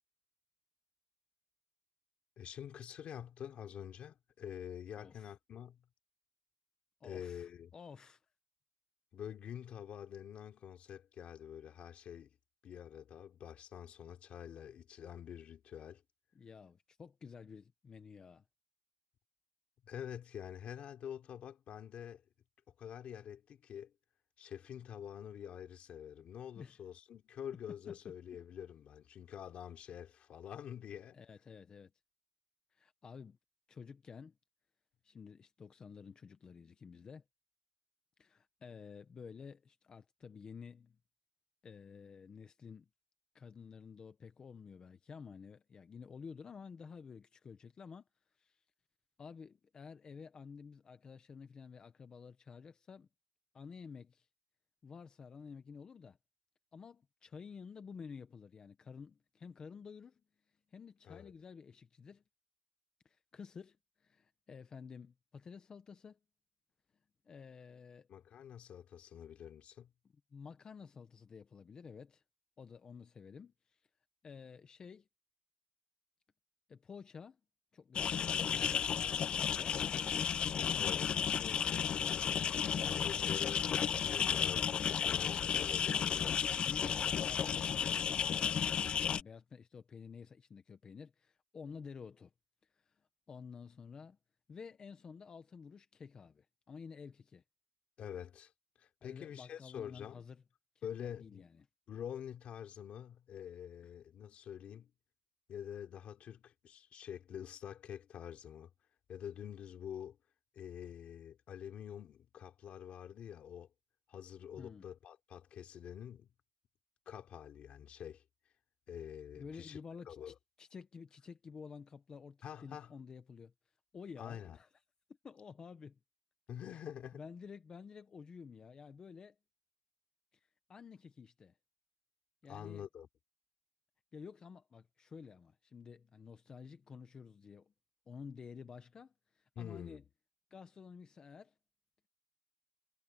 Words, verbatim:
Eşim kısır yaptı az önce. Ee, yerken Of. aklıma Of. ee, Of. böyle gün tabağı denilen konsept geldi. Böyle her şey bir arada. Baştan sona çayla içilen bir ritüel. Ya çok güzel bir menü ya. Evet yani herhalde o tabak bende o kadar yer etti ki şefin tabağını bir ayrı severim. Ne olursa olsun kör gözle söyleyebilirim ben. Çünkü adam şef falan diye. Evet, evet, evet. Abi çocukken şimdi işte doksanların çocuklarıyız ikimiz de. Ee, böyle işte artık tabii yeni e, neslin kadınlarında o pek olmuyor belki ama hani ya yine oluyordur ama hani daha böyle küçük ölçekli ama abi eğer eve annemiz arkadaşlarını falan ve akrabaları çağıracaksa ana yemek varsa ana yemek yine olur da ama çayın yanında bu menü yapılır yani karın hem karın doyurur hem de çayla Evet. güzel bir eşlikçidir. Kısır, efendim patates salatası, e, Makarna salatasını bilir misin? makarna salatası da yapılabilir, evet. O da onu da severim. E, şey e, poğaça çok güzel yapılır poğaça. Evet. Yemekleri bir taraftan sonra söyleyebilirim. Yani beyaz peynir işte o peynir neyse içindeki o peynir. Onunla dereotu. Ondan sonra ve en sonunda altın vuruş kek abi. Ama yine ev keki. Evet. Peki bir Öyle şey bakkallarından soracağım. hazır kekler Böyle değil yani. brownie tarzı mı? Ee, nasıl söyleyeyim? Ya da daha Türk şekli ıslak kek tarzı mı? Ya da dümdüz bu ee, alüminyum kaplar vardı ya o hazır olup Hmm. da pat pat kesilenin kap hali yani şey ee, Böyle pişirme yuvarlak çi- çi- kabı. çiçek gibi çiçek gibi olan kaplar Ha ortası ha delik onda yapılıyor. O ya. aynen. O abi. Ben direkt ben direkt ocuyum ya. Yani böyle anne keki işte. Yani Anladım. ya yok ama bak şöyle ama şimdi hani nostaljik konuşuyoruz diye onun değeri başka ama hani Hmm. gastronomik eğer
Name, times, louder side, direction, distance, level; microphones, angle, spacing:
voice 1, 2.4-5.8 7.0-7.7 9.1-12.3 12.6-16.0 19.8-22.2 22.8-23.9 24.4-31.2 61.0-61.3 68.1-69.9 80.8-81.1 82.8-86.4 98.0-98.5 98.8-100.2 100.8-101.4 101.9-104.9 105.5-108.7 109.1-110.2 110.5-113.7 114.1-116.3 117.1-118.2 118.9-119.8 120.0-120.3 122.4-122.9 124.2-124.6 126.5-127.2 132.4-133.1 139.5-140.0, left 9 dB, 85° left, 3.1 m, -47 dB
voice 2, 5.0-5.3 7.0-8.2 16.3-18.4 26.6-26.8 27.9-28.0 31.1-31.9 32.7-33.4 33.7-34.3 35.0-37.2 38.2-41.0 41.6-42.9 43.3-48.0 48.4-48.6 49.2-53.1 53.5-54.3 54.8-56.2 56.7-60.2 60.7-62.2 63.0-66.2 67.2-68.1 70.3-72.2 72.6-73.8 74.2-75.1 76.7-77.4 77.7-79.8 80.5-83.6 86.6-92.3 92.8-92.9 93.3-94.2 94.5-97.4 99.0-100.4 100.8-101.5 114.6-114.9 119.3-123.5 123.9-124.7 125.2-126.0 127.1-129.4 130.7-131.5 132.4-132.8 134.1-137.7 138.1-140.0 140.5-141.5, left 6 dB, 40° left, 0.9 m, -52 dB
sound 1, 77.9-89.2, left 8 dB, 60° left, 0.5 m, -33 dB
wide cardioid pair, 160°, 2 cm